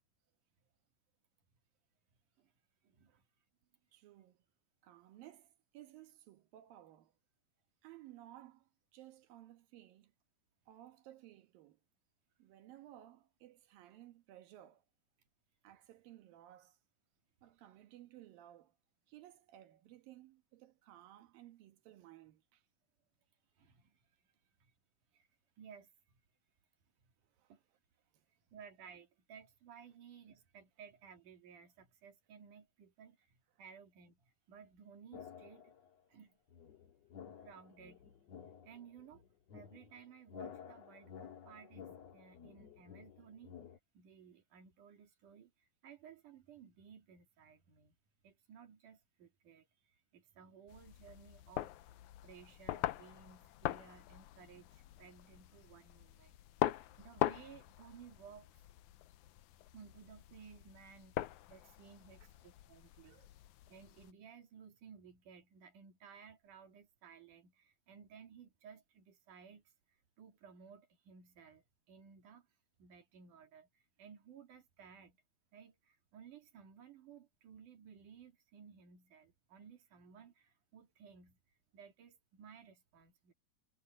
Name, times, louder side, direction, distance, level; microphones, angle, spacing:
voice 1, 2.8-3.2 23.6-24.0 24.6-24.7 25.1-25.3 25.6-25.9 27.0-27.1 27.5-27.6 28.5-35.8 36.1-36.4 37.3-38.1 38.6-39.2 39.5-43.6 43.9-48.0 48.2-51.7 52.2-56.4 56.8-58.5 59.7-63.2 63.7-69.6 70.2-72.5 72.8-75.2 75.5-81.4 81.7-83.3, right 7 dB, 65° right, 3.8 m, -58 dB
voice 2, 3.9-4.5 4.8-7.2 7.8-10.1 10.7-11.8 12.4-14.8 15.6-16.8 17.4-18.8 19.1-22.6 27.2-27.5 28.1-28.3 63.1-63.3, right 13 dB, 80° right, 3.1 m, -58 dB
sound 1, 35.1-36.0 36.5-43.8, left 8 dB, 50° left, 2.8 m, -53 dB
sound 2, 50.7-64.1, left 14 dB, 75° left, 1.9 m, -43 dB
omnidirectional pair, 4.1 m